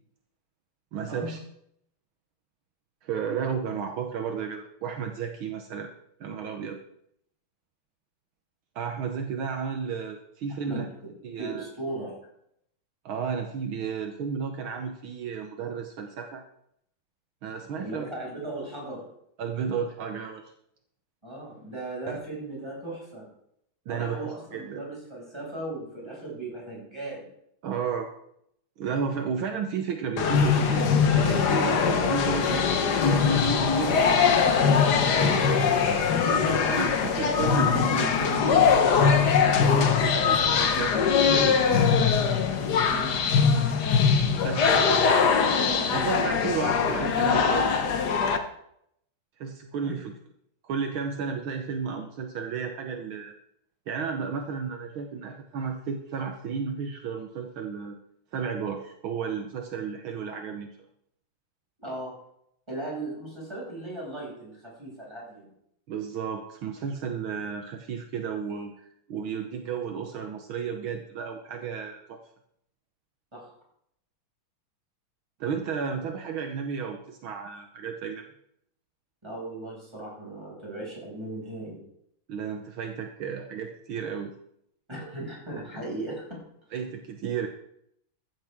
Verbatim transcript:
ما سابش. فلا، وكانوا عباقرة برضه يا جدع، واحمد زكي مثلا. يا نهار ابيض. آه، احمد زكي ده عامل آه، في فيلم احمد لاحمد زكي زكي اه اسطوره. آه، انا في آه، الفيلم اللي هو كان عامل فيه مدرس فلسفة. آه، اسمها إيه اللي هو الافلام؟ بتاع البيضه والحجر. البيضة والحجر. اه، ده ده لا، فيلم ده تحفه. ده انا طالع هو بحبه اصلا جدا. مدرس فلسفه وفي الاخر بيبقى دجال. اه، لا هو ف... وفعلا في فكرة بيقدمها في الفيلم. لا، تحسها حلوة على فكرة يعني. تحس كل في... كل كام سنة بتلاقي فيلم أو مسلسل، اللي هي الحاجة اللي يعني. أنا بقى مثلا أنا شايف إن آخر خمس ست سبع سنين مفيش غير مسلسل آه، سبع جار، هو المسلسل اللي حلو اللي عجبني بصراحة. اه، ال- المسلسلات اللي هي اللايت الخفيفه الهاديه دي. بالظبط، مسلسل آه، خفيف كده و... وبيديك جو الأسرة المصرية بجد بقى، وحاجة تحفة. صح. طب أنت متابع حاجة أجنبي أو بتسمع آه، حاجات أجنبي؟ لا والله الصراحه ما بتابعش اجنبي نهائي. لا، أنت فايتك آه، حاجات كتير قوي. حقيقه. فايتك كتير.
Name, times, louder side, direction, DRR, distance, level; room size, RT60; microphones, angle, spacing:
voice 1, 0.9-1.4 3.0-5.9 6.2-6.8 8.8-10.9 11.2-11.7 13.1-16.4 17.4-18.1 19.4-20.5 22.1-22.2 23.9-24.8 27.6-28.1 28.8-30.9 31.2-34.1 35.9-38.9 39.4-41.6 44.3-45.4 45.9-48.0 49.4-50.1 50.6-53.3 53.9-58.0 58.3-60.7 65.9-72.2 75.4-78.2 82.3-84.3 86.7-87.5, right 6 dB, 75° right, 5 dB, 1.8 m, -33 dB
voice 2, 11.4-12.1 17.8-19.0 21.2-23.3 23.9-27.3 35.1-35.7 42.9-43.2 49.8-49.9 61.8-62.1 62.7-65.5 73.3-73.5 79.2-81.8 84.9-86.4 86.7-86.8, right 2 dB, 10° right, -4 dB, 6.4 m, -37 dB
sound 1, 30.2-48.4, left 6 dB, 55° left, 1.6 m, -22 dB
14.5 x 13.5 x 3.6 m, 0.73 s
omnidirectional pair, 2.3 m